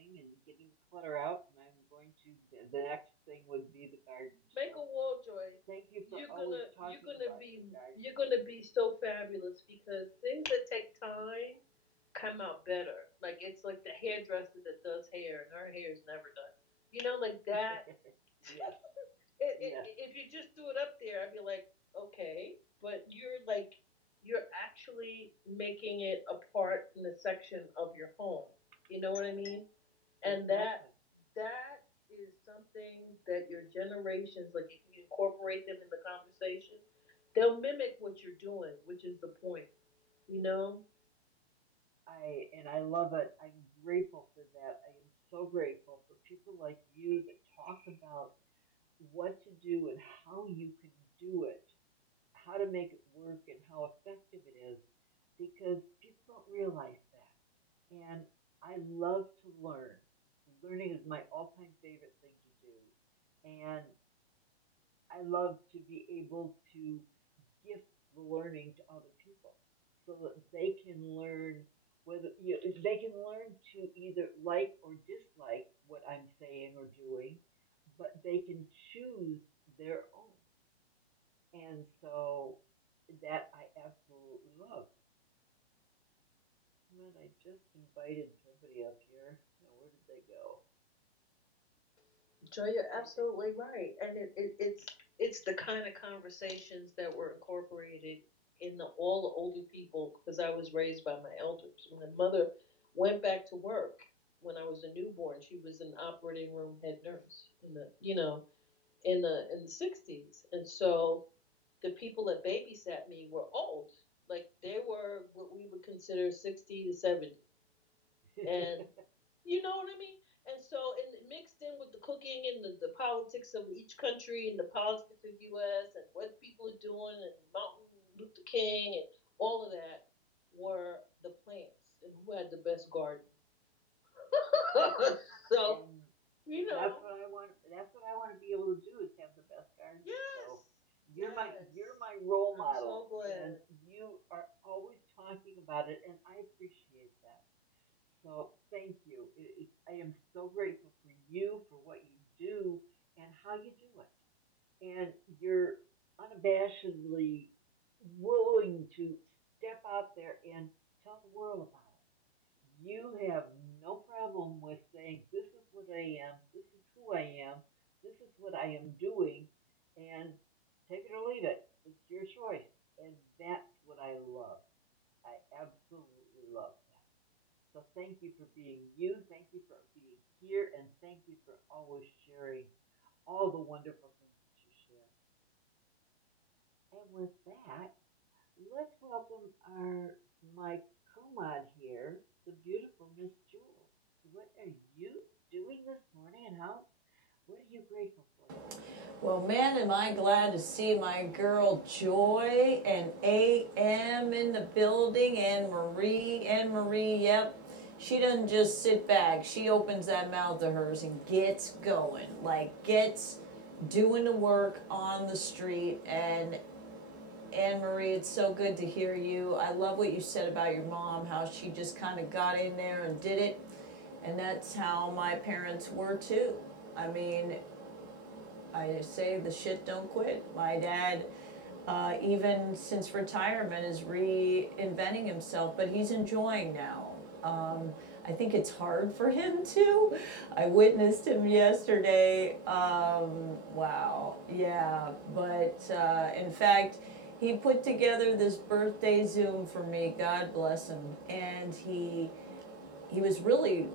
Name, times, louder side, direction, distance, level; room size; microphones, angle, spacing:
voice 1, 0.0-3.0 3.3-4.8 5.7-7.4 7.7-8.0 18.5-18.7 19.6-19.8 30.2-30.7 42.1-46.0 46.2-48.3 49.0-51.6 52.3-54.2 54.4-54.8 55.4-57.3 57.9-58.3 58.6-60.0 60.5-62.4 62.6-62.9 63.4-63.9 65.1-67.0 67.6-67.8 68.1-69.3 70.1-71.6 72.1-77.4 77.9-79.4 79.7-80.3 81.5-82.6 83.1-84.8 86.9-89.4 89.6-90.6 118.4-118.7 135.6-135.8 136.7-140.6 141.1-147.4 148.2-150.7 151.0-152.8 153.2-154.1 154.8-155.8 156.2-157.5 158.0-159.2 159.6-160.7 161.0-161.9 162.6-166.6 167.0-167.6 168.0-169.5 170.0-170.4 170.9-171.6 171.8-172.7 173.0-174.6 175.2-176.7 177.7-179.4 179.7-182.7 183.3-183.9 184.2-184.3 184.8-185.1 186.9-187.9 188.6-190.1 190.4-190.8 191.1-192.2 192.5-193.8 194.2-196.8 197.5-198.1 198.4-198.5 198.8-199.1, right 7 dB, 50° right, 0.7 m, -42 dB
voice 2, 4.5-5.6 6.0-9.5 9.9-11.6 12.1-16.5 16.9-17.8 18.4-18.7 19.0-19.1 19.4-21.6 21.9-22.5 22.8-23.6 24.2-28.5 28.9-29.6 30.2-30.8 31.4-31.8 32.1-34.6 34.9-36.8 37.3-39.2 39.4-39.6 40.3-40.8 92.5-94.9 95.2-98.2 98.6-102.5 102.9-104.1 104.4-108.4 109.0-111.2 111.8-114.0 114.3-117.3 118.4-118.8 119.4-120.1 120.5-129.0 129.4-130.0 130.5-131.7 132.0-133.2 134.2-135.8 136.5-137.0 140.0-140.5 141.1-141.5 142.8-143.6, left 4 dB, 90° left, 2.0 m, -38 dB
voice 3, 198.5-253.9, right 3 dB, 20° right, 0.5 m, -31 dB
6.5 x 3.3 x 2.2 m
hypercardioid pair, 150°, 33 cm